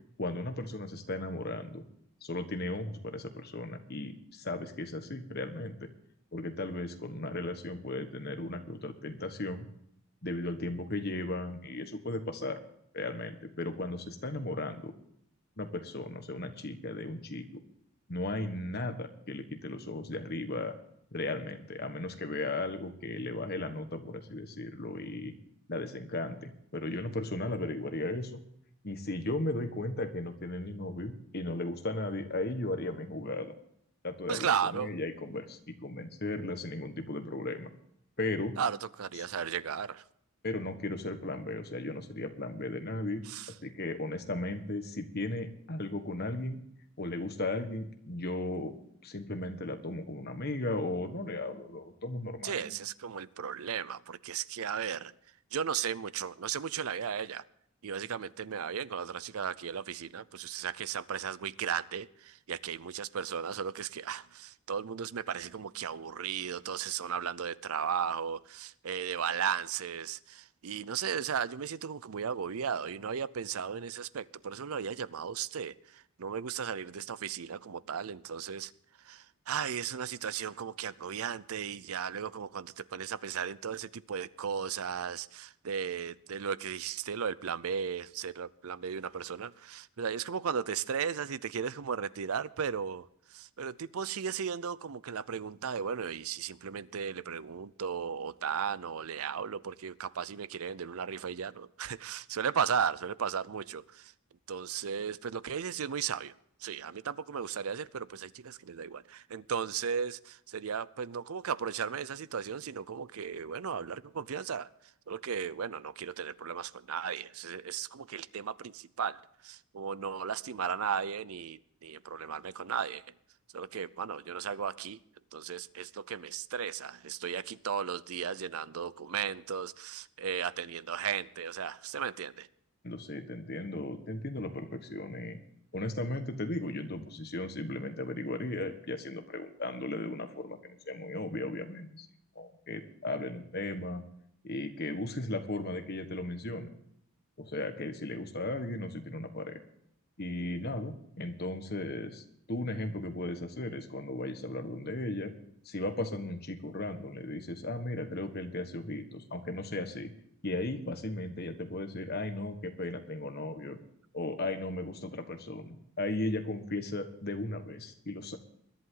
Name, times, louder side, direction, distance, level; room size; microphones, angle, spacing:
voice 1, 0.2-1.8 2.2-5.9 6.3-9.7 10.2-12.6 12.9-14.9 15.6-17.6 18.1-20.8 21.1-25.3 25.7-28.4 28.8-33.5 34.0-37.7 38.2-38.6 40.4-43.2 43.6-46.6 47.0-48.7 49.0-52.7 132.8-135.4 135.7-142.1 142.3-144.0 144.4-146.7 147.4-149.6 150.2-152.2 152.5-155.3 155.6-160.1 160.4-163.8 164.1-168.4, left 2 dB, 45° left, 1.5 m, -36 dB
voice 2, 34.3-34.9 38.6-40.0 43.3-43.5 52.4-55.1 55.5-57.4 57.8-78.7 79.0-104.1 104.5-106.3 106.6-114.7 115.1-123.0 123.5-125.0 125.3-132.5, right 7 dB, 75° right, 0.5 m, -35 dB
21.5 x 11.5 x 3.9 m
head